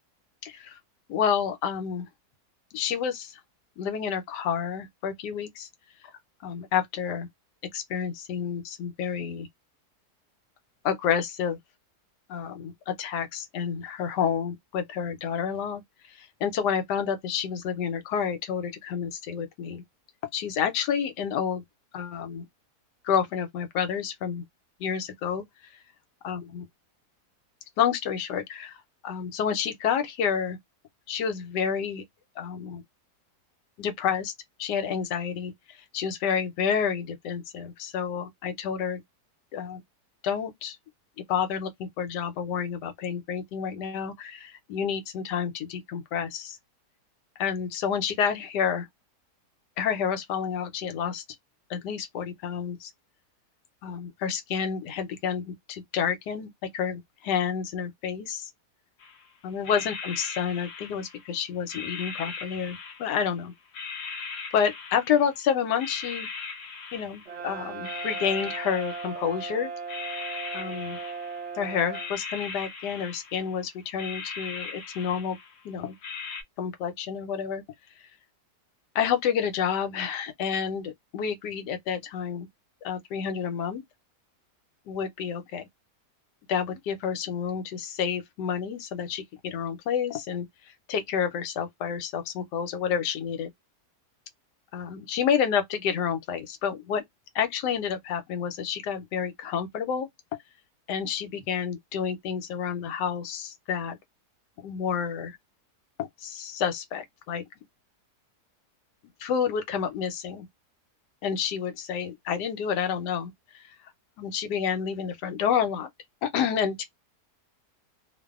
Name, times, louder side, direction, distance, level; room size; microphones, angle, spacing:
voice 1, 0.4-0.8 1.1-2.1 2.7-3.4 3.8-5.7 6.4-7.3 7.7-9.5 10.8-11.6 12.3-15.8 16.1-19.8 20.3-21.6 21.9-22.5 23.0-24.4 24.8-25.4 26.2-26.6 27.8-28.7 29.0-30.6 31.1-32.0 32.4-32.8 33.8-34.3 34.6-39.0 39.5-39.8 40.2-40.8 41.3-46.6 47.4-48.9 49.8-51.2 51.7-52.9 53.8-58.5 59.4-63.5 64.5-66.3 66.9-69.7 70.5-71.0 71.5-75.4 75.6-76.0 76.6-77.6 78.9-82.5 82.8-83.8 84.9-85.7 86.5-90.5 90.9-93.5 94.7-97.0 97.3-100.1 100.9-104.0 104.6-105.4 106.0-107.4 109.2-110.5 111.2-113.6 114.2-115.9 116.2-116.8, left 7 dB, 85° left, 1.2 m, -29 dB
sound 1, 59.0-59.2 59.6-61.3 61.7-63.4 63.7-65.4 65.8-67.4 67.7-69.5 69.9-71.5 71.9-73.6 73.9-75.7 76.0-76.4, left 5 dB, 65° left, 0.8 m, -39 dB
Brass instrument, 67.3-72.2, right 5 dB, 55° right, 0.9 m, -37 dB
2.6 x 2.4 x 2.3 m
omnidirectional pair, 1.8 m